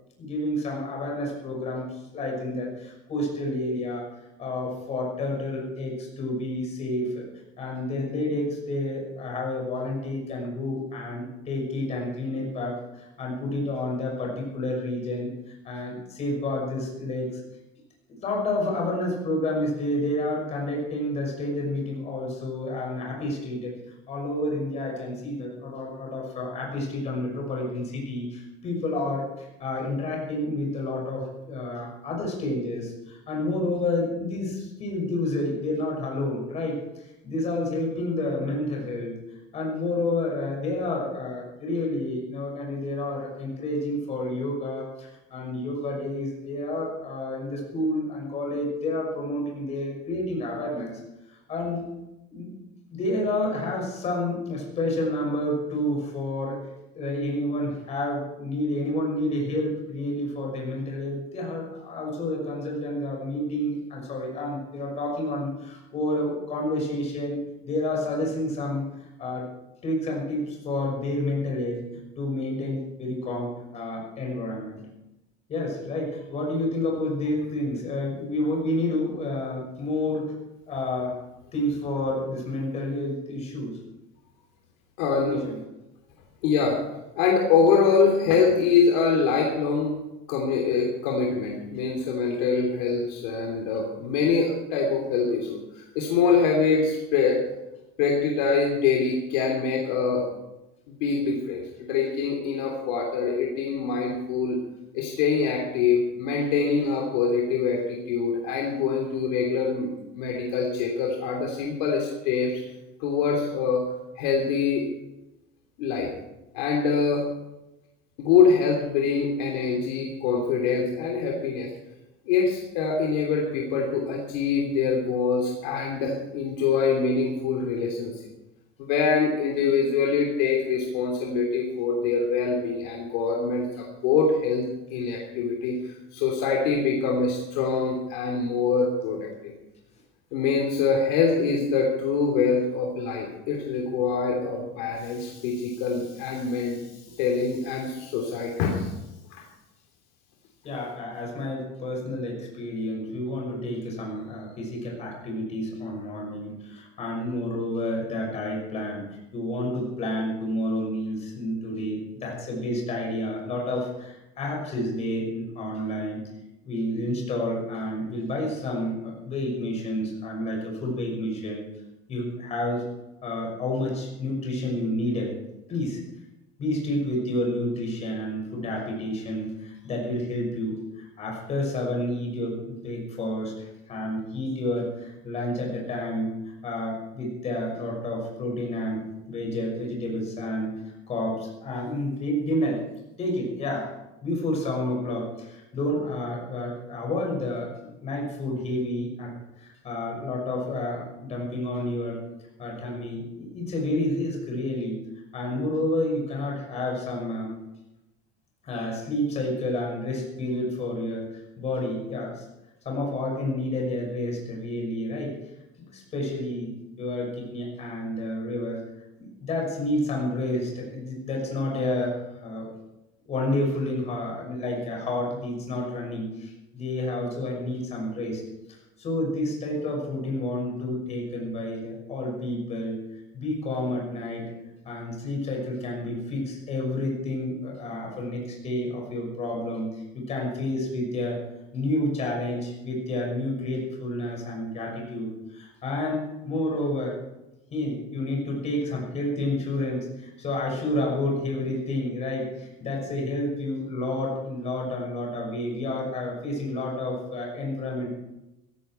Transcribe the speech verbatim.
giving some awareness programs like in the coastal area uh, for turtle eggs to be safe. And then laid eggs, they have a volunteer can go and take it and clean it up and put it on the particular region and safeguard these legs. Lot of awareness program is there. They are conducting the stranger meeting also on happy street all over India. I can see that lot of, lot of uh, happy street on metropolitan city. People are uh, interacting with a lot of uh, other strangers, and moreover this feel gives a, they're not alone, right? This also helping the mental health. And moreover uh, there are uh, really, you know, and they are encouraging for yoga and yoga days. They are uh, in the school and college, they are promoting, they creating awareness. And there are have some special number too for uh, anyone have need, anyone need help really for their mental health. They are also the consultant, they are meeting and sorry, and they are talking on over a conversation. They are suggesting some uh, tricks and tips for their mental health to maintain very calm uh, environment. Yes, right. What do you think about these things? Uh, we would- we need uh, more uh, things for this mental health issues. What do you say? Yeah, and overall, health is a lifelong commi- uh, commitment. Means uh, mental health and uh, many type of health issues. Small habits pra- practiced daily can make a big difference. Drinking enough water, eating mindful, staying active, maintaining a positive attitude, and going to regular m- medical checkups are the simple steps towards a healthy life. And uh, good health bring energy, confidence, and happiness. It's uh, enable people to achieve their goals and enjoy meaningful relationship. When individually take responsibility for their well-being and government support health inactivity, society become strong and more productive. Means uh, health is the true wealth of life. It requires a balanced physical and mental and society. Yeah, a- as my personal experience, we want to take some uh, physical activities on morning, and moreover the diet plan. You want to plan tomorrow meals in today. That's the best idea. Lot of apps is there in online. We'll install and we'll buy some uh, weight machines and like a food weight machine. You have uh, how much nutrition you needed. Please be strict with your nutrition and food habitation. That will help you. After seven, eat your breakfast and eat your lunch at the time uh, with a lot of protein and veg vegetables and carbs. And di- dinner, take it, yeah, before seven o'clock. Don't uh, uh, avoid the night food heavy and a lot of uh, dumping on your uh, tummy. It's a very risk really. And moreover you cannot have some um, uh, sleep cycle and rest period for your body. Yes, some of organ needed a rest really, right? Especially your kidney and uh, liver, that's need some rest. That's not a uh, one day fulling heart, like a heart it's not running. They also need some rest. So this type of routine want to taken by the all people. Be calm at night, and sleep cycle can be fixed everything uh, for next day of your problem. You can face with a new challenge with a new gratefulness and gratitude. And moreover, here you need to take some health insurance, so assure about everything, right? That's a help you lot in lot and lot of way. We are uh, facing lot of uh, environment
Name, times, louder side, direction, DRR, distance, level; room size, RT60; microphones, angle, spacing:
voice 1, 0.2-1.9 2.1-4.1 4.4-7.3 7.6-15.3 15.6-17.4 18.2-23.7 24.1-39.1 39.5-51.0 51.5-51.8 52.3-52.5 52.9-56.7 56.9-69.5 69.8-71.8 72.2-74.8 75.5-80.4 80.7-81.2 81.5-83.8 85.2-85.6 150.6-159.0 159.3-166.2 166.6-171.7 172.1-172.9 173.2-175.4 175.7-176.0 176.6-186.3 186.6-189.0 189.3-192.8 193.2-193.9 194.2-197.7 198.0-199.3 199.6-202.2 202.6-204.9 205.3-207.5 208.6-212.4 212.8-215.3 215.8-218.8 219.2-222.7 223.3-228.4 228.7-233.0 233.3-234.5 234.8-241.4 241.7-247.1 247.7-258.1, left 1 dB, 30° left, 0 dB, 6.2 m, -30 dB
voice 2, 85.0-85.4 86.4-86.8 87.2-89.9 90.3-95.6 95.9-97.4 98.0-100.2 100.9-104.6 104.9-109.9 110.2-112.6 113.0-113.8 114.2-114.9 115.8-116.1 116.5-117.3 118.2-121.7 122.3-128.1 128.8-139.5 140.3-146.8 147.1-148.9, left 5 dB, 85° left, 0 dB, 3.2 m, -24 dB
16.5 x 16.0 x 4.6 m, 0.94 s
cardioid pair, 160°, 21 cm